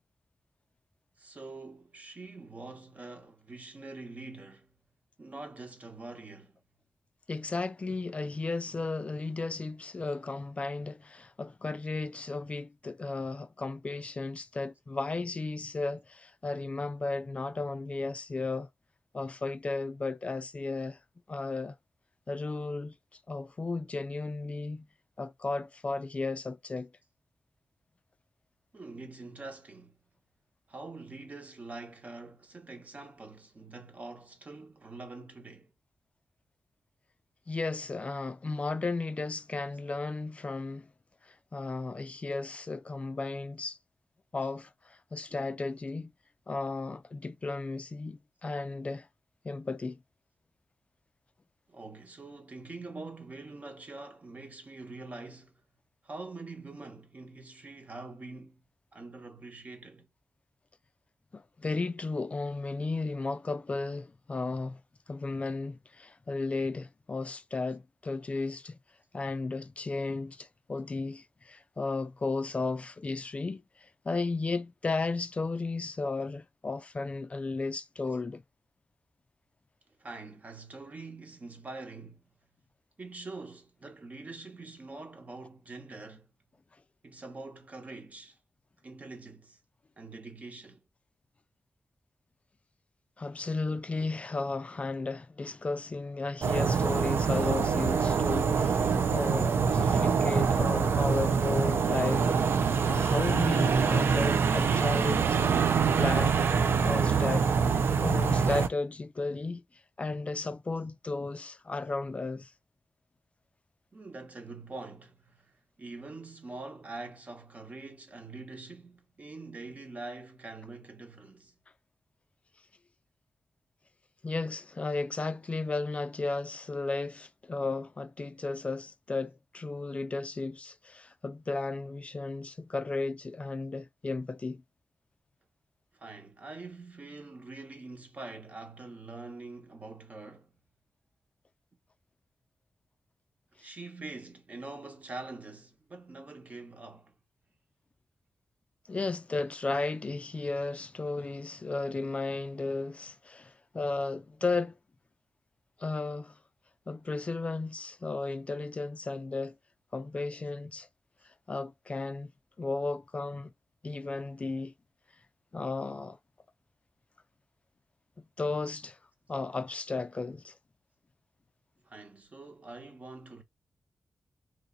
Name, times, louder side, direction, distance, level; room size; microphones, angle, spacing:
voice 1, 1.2-4.7 5.2-6.6 28.7-30.0 30.7-35.7 51.7-55.6 56.0-58.6 58.9-60.1 80.0-82.3 83.0-86.3 87.0-88.4 88.8-89.6 90.0-90.8 113.9-121.5 135.9-140.5 143.6-147.1 171.8-173.4, right 3 dB, 40° right, 1.2 m, -45 dB
voice 2, 7.3-18.7 19.1-21.0 21.3-21.8 22.3-24.9 25.2-26.9 37.5-40.9 41.2-43.8 44.3-46.1 46.5-49.1 49.4-50.0 61.3-64.8 65.1-68.8 69.1-78.4 93.2-102.3 102.7-105.5 106.0-106.4 106.8-107.5 108.0-112.5 124.2-134.6 143.6-143.7 148.9-154.8 155.8-156.4 156.9-159.6 159.9-160.9 161.2-162.3 162.6-163.5 163.8-164.7 165.5-166.2 168.4-169.0 169.3-170.6, left 3 dB, 30° left, 0.3 m, -34 dB
sound 1, 96.4-108.7, right 6 dB, 70° right, 0.5 m, -25 dB
3.0 x 2.7 x 3.9 m
wide cardioid pair, 110°, 4 cm